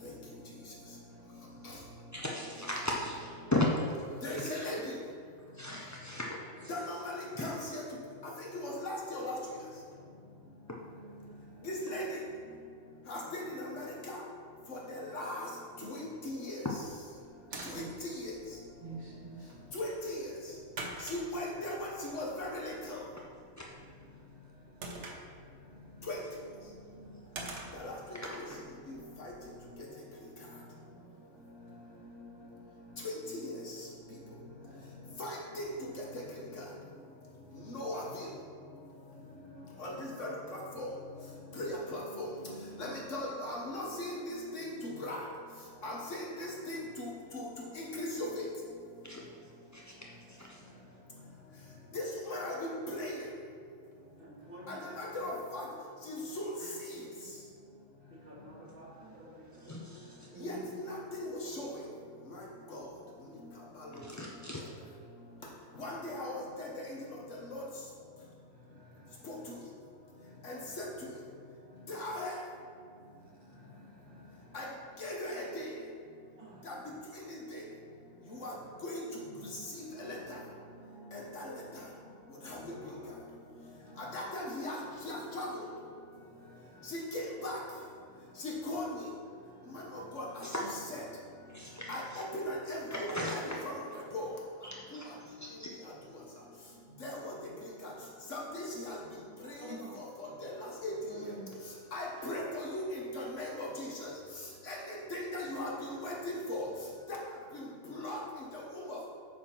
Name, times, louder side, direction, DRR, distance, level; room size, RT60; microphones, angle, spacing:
voice 1, 2.1-3.7 3.9-4.0 4.3-4.7 5.5-6.7 7.4-7.5 23.6-23.7 28.1-28.6 49.1-49.2 49.7-49.9 50.3-50.6 59.5-60.3 63.9-64.7 69.0-69.1 73.6-73.8 74.1-74.3 86.7-86.9 90.4-90.5 91.5-92.2 92.9-93.6 94.6-95.1 95.4-95.7, left 1 dB, 25° left, -2 dB, 0.3 m, -38 dB
voice 2, 4.2-4.9 6.7-7.8 8.5-9.4 11.6-12.2 13.1-14.2 14.7-15.5 15.8-16.6 17.7-18.3 19.7-20.2 21.1-23.0 26.1-26.2 27.7-28.2 29.2-29.3 33.0-33.1 33.4-33.5 35.2-35.7 37.7-38.3 39.8-40.9 41.5-42.3 42.8-45.2 45.8-47.1 47.3-47.4 47.8-48.5 51.9-53.2 54.7-55.7 56.1-56.5 56.9-57.0 60.4-61.7 62.7-62.8 63.8-64.0 65.8-66.7 67.1-67.2 67.5-67.6 69.3-69.4 70.4-70.9 71.9-72.4 74.5-74.7 75.0-75.7 76.6-76.8 77.3-77.4 78.4-78.5 78.8-79.0 79.7-80.4 81.1-81.5 82.4-82.6 84.0-84.8 85.0-85.6 86.9-87.6 88.4-89.1 89.7-91.0 91.9-93.9 94.1-94.3 94.9-95.0 97.0-97.3 97.8-97.9 98.3-99.0 99.4-100.9 101.9-104.1 104.7-106.7 107.5-108.2 108.5-109.1, left 1 dB, 60° left, -2 dB, 1.7 m, -38 dB
sound 1, 17.0-29.8, right 2 dB, 55° right, 1.3 m, -49 dB
voice 3, 17.5-17.9 18.8-19.5 34.6-34.7 54.2-54.8 55.1-55.2 57.2-57.3 58.1-60.0 60.3-60.8 76.4-76.5 82.6-83.0 99.4-99.9 101.1-101.5, right 1 dB, 40° right, -5 dB, 2.3 m, -48 dB
8.5 x 5.1 x 5.5 m, 2.3 s
omnidirectional pair, 1.5 m